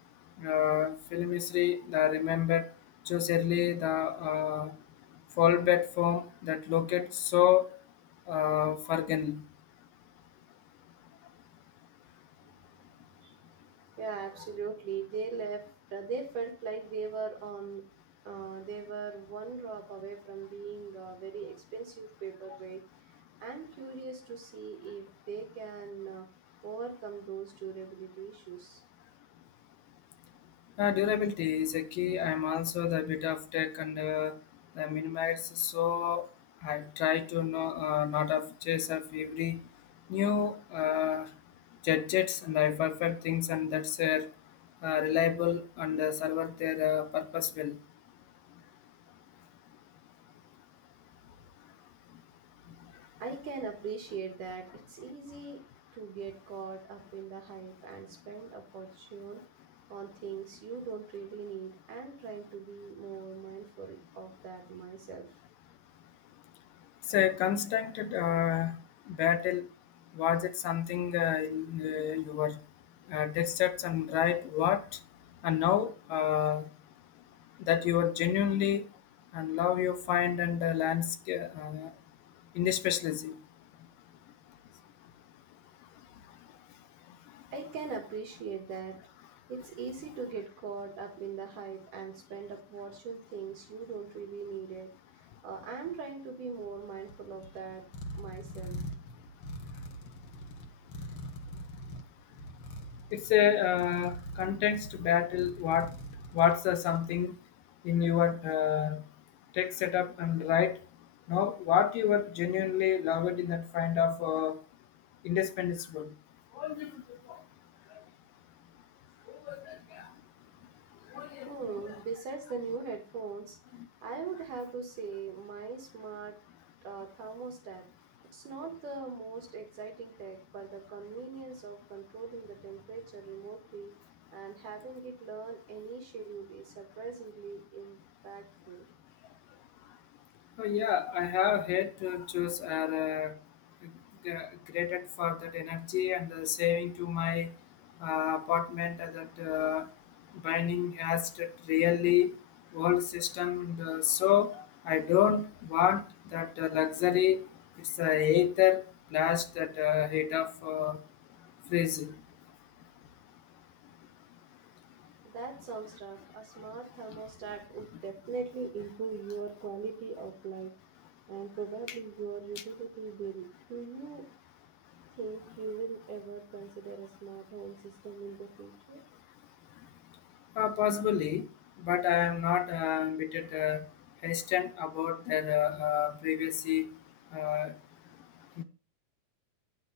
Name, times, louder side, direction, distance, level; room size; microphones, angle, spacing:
voice 1, 0.4-2.7 3.1-4.7 5.4-7.8 8.3-9.4 30.8-34.4 34.8-36.3 36.6-39.6 40.1-41.3 41.8-44.3 44.8-47.8 67.1-68.8 69.1-69.6 70.2-72.6 73.1-74.8 75.4-76.7 77.7-78.8 79.3-81.9 82.6-83.3 103.1-105.9 106.3-107.4 107.8-109.0 109.6-110.8 111.3-114.6 115.2-116.1 116.6-116.9 117.3-117.4 119.5-120.1 121.1-121.5 140.6-143.3 144.2-147.5 148.0-149.9 150.4-152.3 152.7-156.0 156.3-157.4 157.8-158.8 159.1-161.0 161.7-162.1 180.6-181.4 181.8-183.8 184.2-186.9 187.3-187.7 188.6-188.7, left 11 dB, 80° left, 2.7 m, -29 dB
voice 2, 14.0-17.8 18.2-26.3 26.6-28.8 53.2-55.7 55.9-59.4 59.9-65.4 87.5-89.0 89.5-98.9 121.5-123.6 124.0-126.4 126.8-127.9 128.3-133.9 134.3-138.0 138.2-138.9 165.2-170.7 171.3-174.2 175.2-179.0 188.6-188.7, right 5 dB, 70° right, 3.0 m, -41 dB
sound 1, 96.6-107.2, equal, 55° left, 1.5 m, -44 dB
9.8 x 8.3 x 4.0 m
omnidirectional pair, 3.9 m